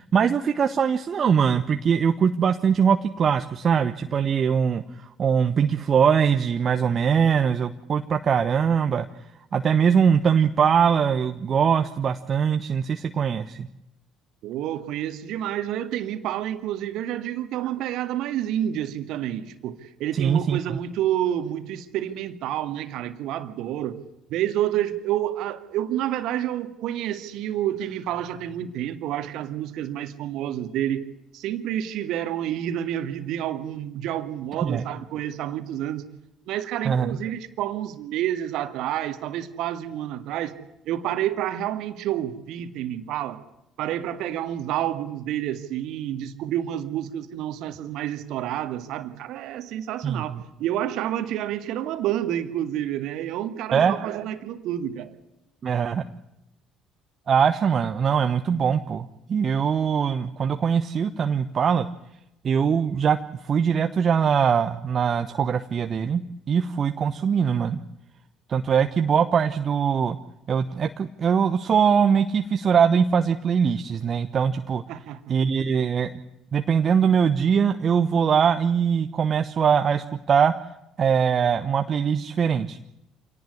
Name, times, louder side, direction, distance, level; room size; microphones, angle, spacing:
voice 1, 0.0-4.8 5.2-9.1 9.5-13.7 20.2-20.6 34.6-34.8 36.8-37.2 50.0-50.2 53.7-53.9 55.6-56.0 57.3-61.9 62.4-63.2 63.5-67.8 68.5-70.2 70.5-74.8 75.3-76.1 76.5-80.5 81.0-82.8, right 7 dB, 40° right, 1.1 m, -22 dB
voice 2, 14.4-24.0 24.3-31.0 31.3-36.0 36.5-40.5 40.9-43.4 43.8-55.2 74.9-75.4, right 11 dB, 60° right, 2.0 m, -29 dB
26.5 x 18.5 x 9.8 m
figure-of-eight pair, 50°, 0 cm